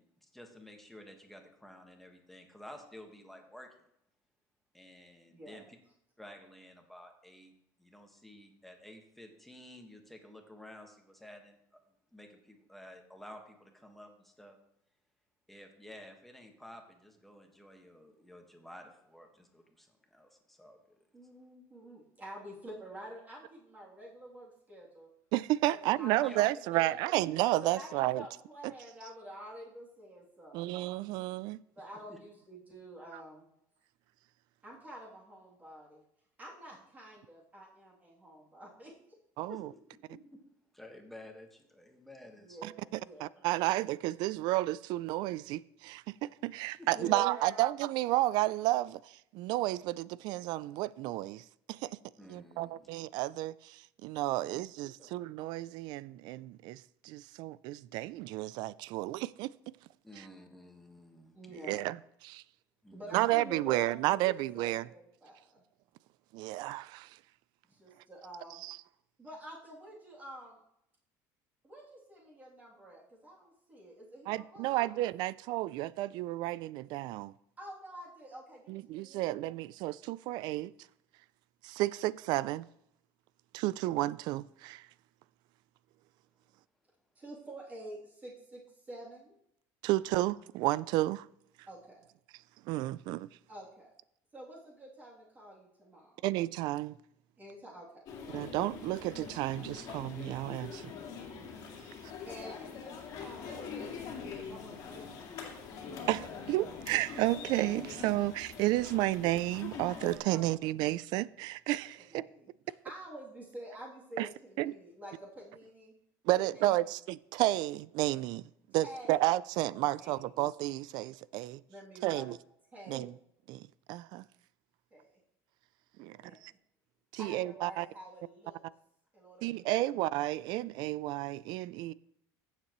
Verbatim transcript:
just to make sure that you got the crown and everything. Because I'll still be like working. And yeah. then people straggle in about eight. You don't see at eight fifteen, you'll take a look around, see what's happening, making people, uh, allowing people to come up and stuff. If, yeah, if it ain't popping, just go enjoy your, your July the fourth. Just go do something else. It's all good. Mm-hmm. I'll be flipping right. I'm keeping my regular work schedule. I know I that's right. I know that's right. Planned, I would have already been saying so. Mm-hmm. But I don't usually do, um, I'm kind of a homebody. I'm not kind of, I am a homebody. Oh, okay. I ain't mad at you. I ain't mad at you. Yeah, yeah. I'm not either, because this world is too noisy. I, now, I, don't get me wrong. I love noise, but it depends on what noise. You know what I mean? Other, you know, it's just too noisy, and, and it's just so, it's dangerous, actually. mm-hmm. Yeah. But not everywhere. Not everywhere. Yeah. Just to, um, but Arthur, where'd you um, where'd you send me your number at? Because I don't see it. Is it I no, I didn't. I told you. I thought you were writing it down. Oh no, I did. Okay. You, you, you said let me. So it's two four eight, six six seven, two two one two. Two four eight six six seven. Two two one two. Okay. Mm-hmm. Okay. So what's a good time to call you tomorrow? Anytime. Anytime. Okay. Yeah, don't look at the time. Just call me. I'll answer. Okay, so it is my name, Arthur Tanini Mason. I always be saying, I be saying panini, like a panini. But it, no, it's Tay Nani. The Tay. The accent marks over both these says A. Tay Nani. Uh huh. Yeah. T A Y T A Y N A Y N E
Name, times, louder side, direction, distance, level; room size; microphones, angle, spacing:
voice 1, 0.0-3.7 4.7-5.6 6.2-7.5 7.8-11.8 12.1-14.6 15.5-21.0 26.2-26.4 32.1-32.2 39.5-40.4 40.7-42.6 46.8-46.9 52.2-52.9 60.0-61.8 62.8-63.2, left 1 dB, 5° left, 1.5 m, -52 dB
voice 2, 5.3-5.7 21.1-25.1 25.7-27.2 27.5-30.7 31.8-33.5 34.6-36.0 36.4-38.9 42.4-43.3 46.9-47.7 55.0-55.2 61.3-61.9 62.9-65.6 67.7-68.6 69.2-70.6 71.6-75.0 77.6-79.4 87.1-89.4 91.7-92.1 93.5-93.9 94.3-96.3 97.4-98.0 102.2-106.2 110.3-110.6 112.1-112.5 112.8-115.9 116.3-116.7 118.8-119.2 119.8-120.3 121.7-122.3 122.7-123.1 124.9-125.2 126.0-126.4 127.2-128.6 129.1-129.9, right 1 dB, 20° right, 2.9 m, -49 dB
voice 3, 25.3-28.2 30.5-31.6 39.4-39.7 42.6-52.0 52.3-59.5 61.6-62.0 62.2-62.4 63.1-64.8 66.3-67.2 68.6-68.8 74.3-77.3 78.7-80.7 81.6-82.7 83.5-84.9 89.8-91.3 92.7-93.3 96.2-97.0 98.3-100.9 106.1-112.2 114.2-114.3 114.6-114.7 116.3-121.6 122.0-122.4 122.9-123.1 123.5-123.6 123.9-124.2 126.0-126.5 127.1-127.9 129.4-131.9, right 17 dB, 70° right, 0.3 m, -32 dB
Ambience Bank Kookmin Bank, 98.1-110.2, left 6 dB, 55° left, 2.1 m, -44 dB
15.0 x 7.2 x 3.1 m
cardioid pair, 140°, 8 cm